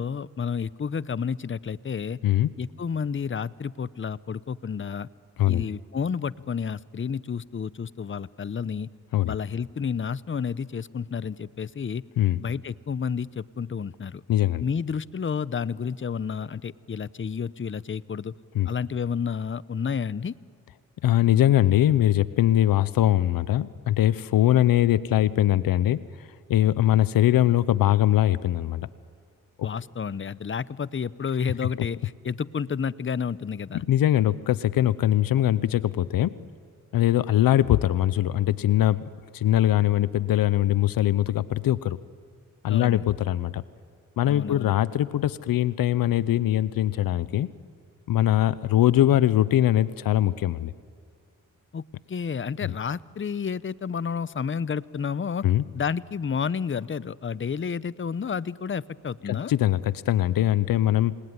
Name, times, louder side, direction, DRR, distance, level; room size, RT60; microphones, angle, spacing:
voice 1, 0.0-2.2 2.6-5.1 5.5-8.9 9.2-12.0 12.4-14.2 14.6-18.3 18.6-20.3 29.6-32.0 32.2-33.8 42.7-43.0 44.3-44.7 51.7-55.5 55.7-59.5, left 6 dB, 35° left, 19 dB, 0.7 m, -30 dB
voice 2, 14.3-14.6 18.5-18.7 21.0-26.0 26.5-28.9 29.6-29.7 33.9-36.3 36.9-42.0 42.6-43.6 44.2-47.5 48.1-50.7 52.6-52.7 55.4-55.6 59.3-61.1, left 13 dB, 85° left, 18 dB, 0.7 m, -22 dB
29.5 x 19.0 x 9.7 m, 2.3 s
supercardioid pair, 45°, 34 cm